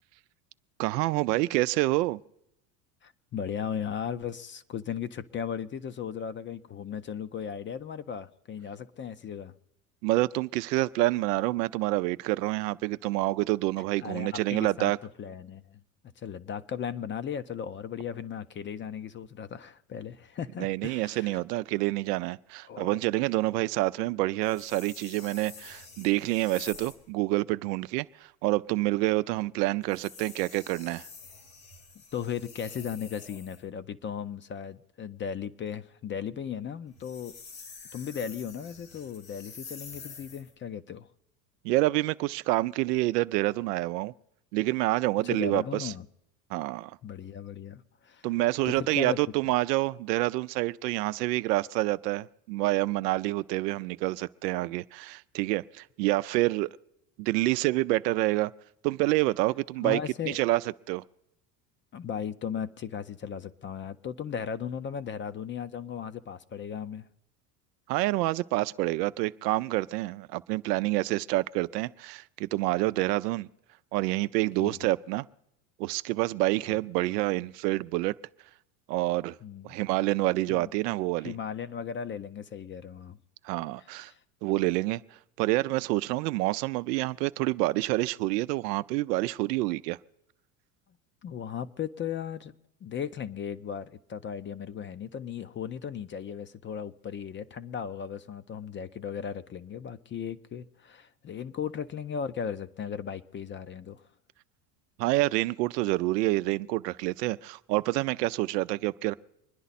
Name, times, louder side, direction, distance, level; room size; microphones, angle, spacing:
voice 1, 0.8-2.2 10.0-15.0 20.6-31.1 41.6-44.1 44.5-45.9 46.5-46.9 48.2-56.7 57.2-58.5 58.8-60.0 60.3-60.6 60.9-61.0 67.9-73.5 73.9-75.3 75.8-78.2 78.9-79.4 79.6-81.3 83.4-84.1 84.4-85.0 85.4-90.0 105.0-109.1, right 18 dB, 80° right, 0.6 m, -27 dB
voice 2, 3.0-9.5 14.0-15.8 16.2-21.4 22.7-23.0 32.1-37.3 37.9-41.1 45.2-46.1 47.0-48.3 48.7-49.2 59.8-60.4 61.9-67.1 74.6-74.8 76.7-76.8 79.4-79.8 80.5-80.7 81.2-83.2 84.0-84.2 91.2-92.5 92.8-104.0, left 7 dB, 25° left, 0.5 m, -36 dB
sound 1, 24.4-27.1 29.8-33.7 36.9-40.5, left 5 dB, 80° left, 3.2 m, -47 dB
25.0 x 10.0 x 4.1 m
supercardioid pair, 100°, 48 cm